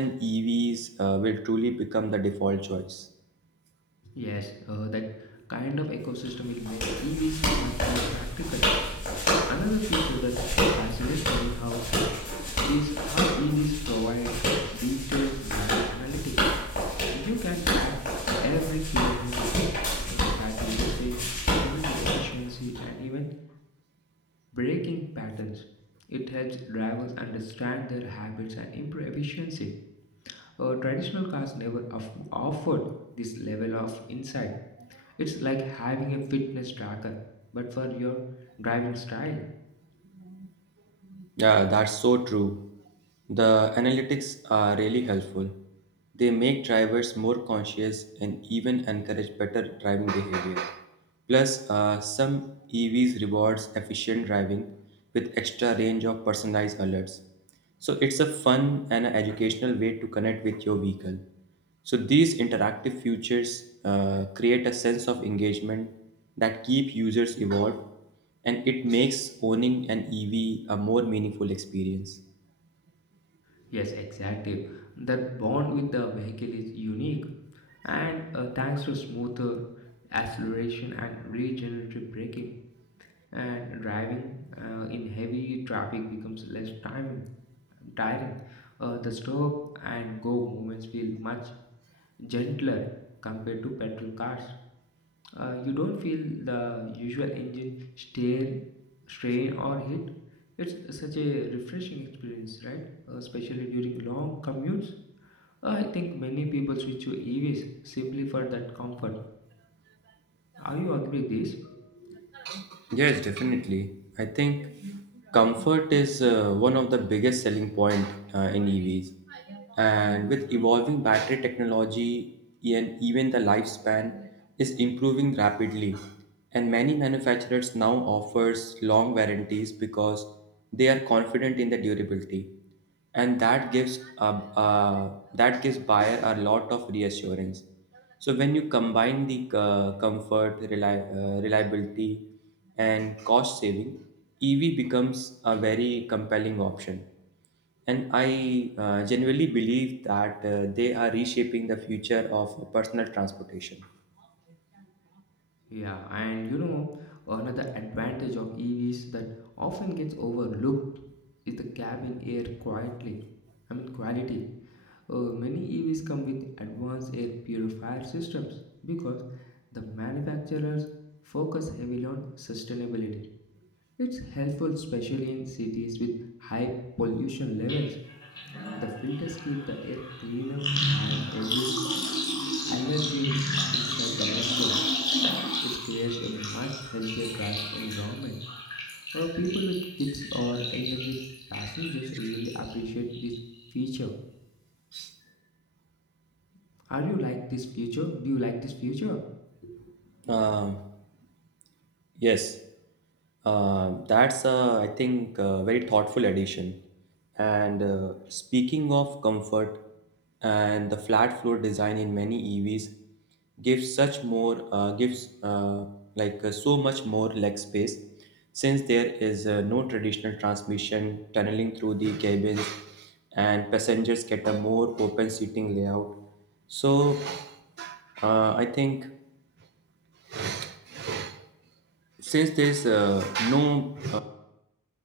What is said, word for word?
E Vs uh, will truly become the default choice. Yes, uh, that kind of ecosystem will make E Vs much more practical. Another feature that fascinates me how is how E Vs provide detailed battery analytics. You can track every kilometer, battery usage, energy efficiency, and even braking patterns. It helps drivers understand their habits and improve efficiency. Uh, traditional cars never off- offered this level of insight. It's like having a fitness tracker, but for your driving style. Yeah, that's so true. The analytics are really helpful. They make drivers more conscious and even encourage better driving behavior. Plus, uh, some E Vs rewards efficient driving with extra range of personalized alerts. So it's a fun and an educational way to connect with your vehicle. So these interactive features uh, create a sense of engagement that keep users involved, and it makes owning an E V a more meaningful experience. Yes, exactly. That bond with the vehicle is unique, and uh, thanks to smoother acceleration and regenerative braking, and driving uh, in heavy traffic becomes less time tiring. Uh, the stop and go movements feel much gentler compared to petrol cars. Uh, you don't feel the usual engine stare, strain, or hit. It's such a refreshing experience, right? Uh, especially during long commutes. I think many people switch to E Vs simply for that comfort. Are you agree with this? Yes, definitely. I think comfort is uh, one of the biggest selling point uh, in E Vs, and with evolving battery technology and even the lifespan is improving rapidly, and many manufacturers now offers long warranties because they are confident in the durability, and that gives a, uh, that gives buyer a lot of reassurance. So when you combine the uh, comfort, reli- uh, reliability, and cost saving, E V becomes a very compelling option. And I uh, genuinely believe that uh, they are reshaping the future of personal transportation. Yeah, and you know, another advantage of E Vs that often gets overlooked is the cabin air quietly. I mean, quality. Uh, many E Vs come with advanced air purifier systems because the manufacturers focus heavily on sustainability. It's helpful, especially in cities with high pollution levels. The filters keep the air cleaner and reduce allergens inside the vehicles. It creates a much healthier driving environment. Uh, people with kids or energetic passengers really appreciate this feature. Are you like this feature? Do you like this feature? Um yes, uh, that's uh, I think a very thoughtful addition. And uh, speaking of comfort, and the flat floor design in many E Vs gives such more uh, gives uh, like uh, so much more leg space, since there is uh, no traditional transmission tunneling through the cabins, and passengers get a more open seating layout. So uh, I think since there's uh, no uh,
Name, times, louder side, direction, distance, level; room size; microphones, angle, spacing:
voice 1, 0.0-3.1 40.2-40.5 41.1-42.6 43.3-45.5 46.1-50.8 51.3-54.7 55.1-57.2 57.8-61.2 61.9-65.9 66.4-67.8 68.4-72.2 112.3-113.9 114.2-115.0 115.3-122.3 122.6-124.3 124.6-126.1 126.5-130.2 130.7-132.5 133.1-137.6 138.2-142.2 142.8-143.9 144.4-147.0 147.9-153.9 194.9-195.1 200.3-200.8 202.2-202.5 203.4-206.7 207.4-209.8 210.4-212.9 213.6-215.9 216.2-218.0 218.6-223.1 223.3-226.1 226.7-227.5 227.8-229.1 230.3-231.4 232.2-234.2, right 4 dB, 50° right, 0.7 m, -26 dB
voice 2, 4.1-8.7 9.5-11.8 12.6-14.3 14.7-16.5 17.1-18.0 18.4-19.5 20.1-21.2 21.6-23.3 24.5-25.6 26.1-29.7 30.3-32.9 33.2-34.5 35.2-37.2 37.5-38.2 38.6-39.4 73.7-77.3 77.8-79.7 80.1-82.5 83.3-87.2 87.8-91.4 92.2-92.9 93.2-94.5 95.3-98.6 99.1-100.0 100.6-102.8 103.1-104.9 105.6-109.1 110.6-112.2 155.7-159.2 159.6-160.8 161.5-163.2 163.7-164.4 164.9-168.6 168.8-169.2 169.7-170.9 171.3-173.2 174.0-176.1 176.4-178.0 178.8-180.7 180.9-181.7 182.7-184.8 185.6-188.4 189.1-191.2 191.5-193.3 193.7-194.1 196.9-199.2 199.6-199.9, left 1 dB, 75° left, 1.9 m, -32 dB
sound 1, 6.2-22.8, equal, 40° left, 6.5 m, -29 dB
sound 2, 177.7-177.8 178.1-192.7 193.1-193.6 193.9-194.0, left 1 dB, 20° left, 3.3 m, -32 dB
11.0 x 10.5 x 7.9 m
head